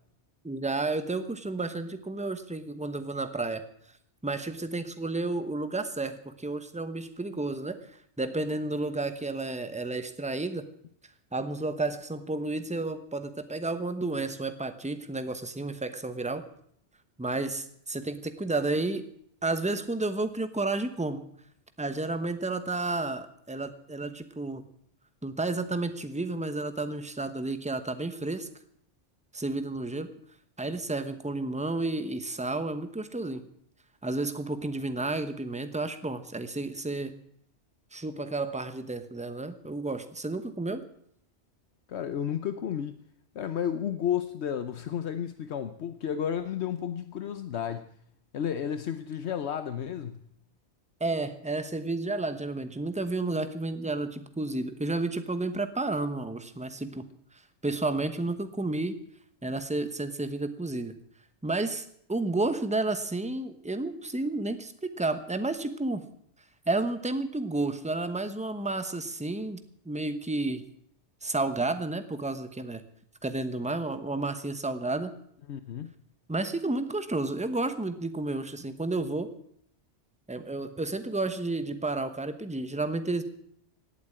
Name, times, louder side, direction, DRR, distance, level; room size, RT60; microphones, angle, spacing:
voice 1, 0.4-3.7 4.2-7.8 8.2-10.7 11.3-16.4 17.2-19.0 19.4-21.2 21.8-24.7 25.2-28.5 29.3-30.1 30.6-33.5 34.0-37.1 37.9-40.8 51.0-57.0 57.6-58.9 59.4-61.0 61.4-66.0 66.7-69.6 69.8-70.7 71.2-72.8 73.2-75.1 76.3-79.3 80.3-83.2, right 2 dB, 5° right, 9 dB, 1.0 m, -31 dB
voice 2, 41.9-43.0 43.3-47.9 48.3-50.2 75.5-75.9, left 9 dB, 75° left, 10 dB, 1.1 m, -32 dB
17.0 x 8.4 x 8.7 m, 0.68 s
omnidirectional pair, 1.1 m